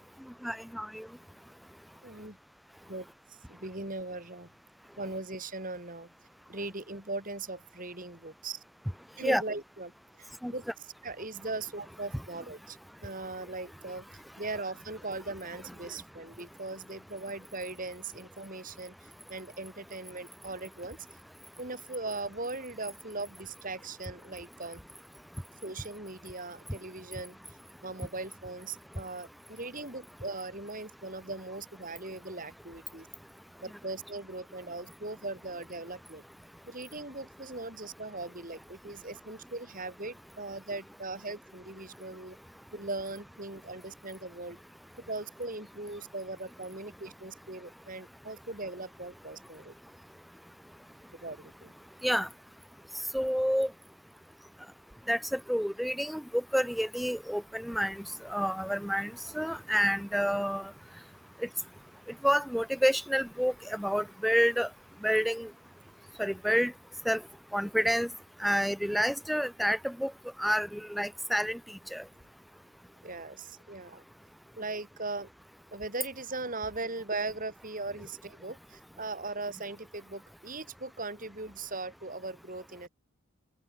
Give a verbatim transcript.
Hi, how are you? Um, let's begin our uh, conversation on uh, reading importance of reading books. Yeah, Like uh, so start. books uh, is the source of knowledge. Uh, like uh, they are often called the man's best friend because they provide guidance, information, and entertainment all at once. In a f- uh, world uh, full of distraction, like um, social media, television, uh, mobile phones. Uh, reading book uh, remains one of the most valuable activities for Yeah, personal growth and also for the development. Reading books is not just a hobby; like it is essential habit uh, that uh, helps individual to learn, think, understand the world. It also improves our uh, communication skill and also develop our personality. According to yeah. So that's a true. Reading a book uh, really open minds, uh, our minds, uh, and uh, it's it was motivational book about build building, sorry, build self confidence. I realized uh, that a book are like silent teacher. yes, yeah. like uh, whether it is a novel, biography, or history book, uh, or a scientific book, each book contributes uh, to our growth in a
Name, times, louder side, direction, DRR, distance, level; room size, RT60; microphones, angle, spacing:
voice 1, 0.4-1.1 9.2-9.4 10.4-10.5 52.0-52.3 53.1-53.7 55.1-60.7 61.4-61.5 62.2-64.7 65.0-65.5 66.2-66.7 67.1-67.2 67.5-68.1 68.4-70.1 70.4-72.0, equal, ahead, 0.6 m, -29 dB
voice 2, 2.0-2.4 2.9-3.1 3.5-4.5 5.0-6.1 6.5-8.6 9.2-9.9 10.2-10.7 11.0-12.8 13.0-14.1 14.4-21.0 21.6-24.8 25.6-27.4 27.8-33.1 33.6-36.2 36.7-42.4 42.7-44.6 45.1-49.7 51.2-51.7 73.0-74.0 74.6-75.3 75.7-82.9, right 2 dB, 35° right, 4.3 m, -39 dB
open air
head